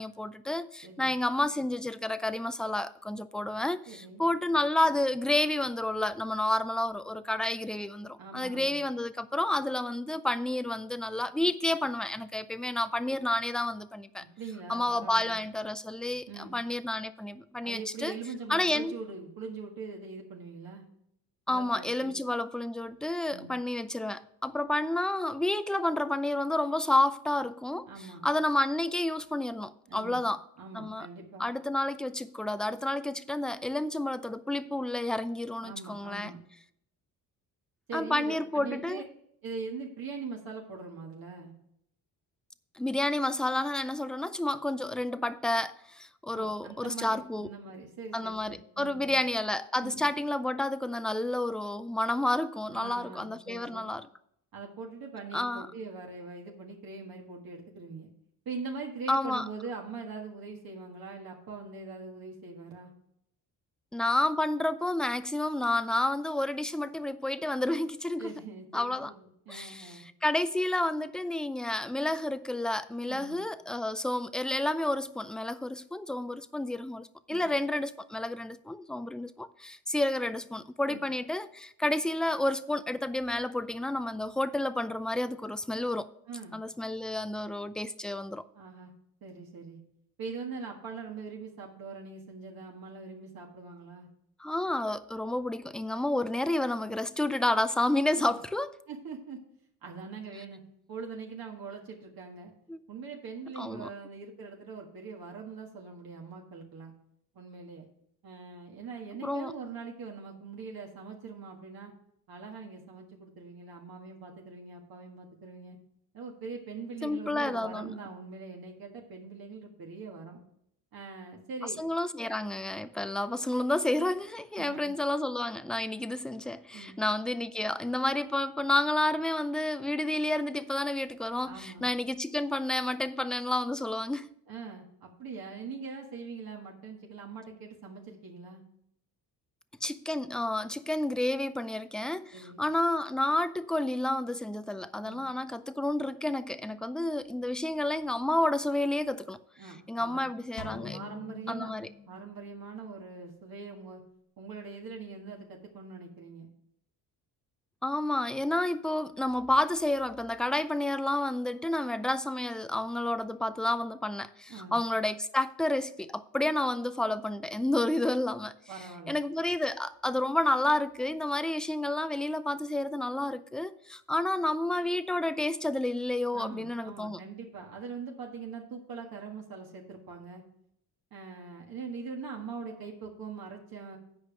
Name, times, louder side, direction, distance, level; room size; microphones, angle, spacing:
voice 1, 0.0-14.2 14.7-18.1 18.5-18.9 21.5-27.9 28.2-30.4 30.7-31.1 31.4-36.3 37.9-39.0 42.8-47.5 48.1-54.0 55.3-55.7 59.1-59.5 63.9-68.3 68.7-69.1 69.5-69.9 70.2-86.1 86.5-88.4 94.4-98.7 102.7-102.8 103.6-103.9 109.2-109.5 117.0-117.9 121.8-134.3 139.8-149.4 149.9-151.0 151.5-151.9 157.8-168.5 169.1-177.2, left 1 dB, ahead, 0.4 m, -30 dB
voice 2, 0.8-1.1 3.9-4.2 8.2-8.8 14.4-15.4 16.3-16.5 17.6-20.8 21.5-22.1 23.3-23.6 27.9-28.3 29.9-30.2 30.6-31.4 35.6-36.4 37.9-39.0 39.4-41.5 46.4-49.2 49.8-50.0 52.7-53.9 54.5-58.1 58.5-62.9 68.2-70.1 73.1-73.4 77.3-77.5 80.9-81.1 86.3-86.6 88.5-88.9 89.2-89.8 90.2-94.1 98.1-98.3 98.9-99.4 99.8-100.6 100.9-102.5 102.9-106.9 107.3-107.9 108.2-111.9 112.3-115.8 116.1-120.4 120.9-121.8 124.6-125.0 126.7-127.0 131.4-131.9 134.5-138.6 142.3-142.6 145.0-145.2 149.6-150.3 150.9-151.7 152.1-154.0 154.4-156.5 164.5-164.8 168.7-169.2 176.3-180.4 181.1-184.0, right 4 dB, 60° right, 1.8 m, -42 dB
sound 1, 150.6-152.6, left 5 dB, 55° left, 1.5 m, -44 dB
9.5 x 5.1 x 6.2 m
cardioid pair, 100°, 39 cm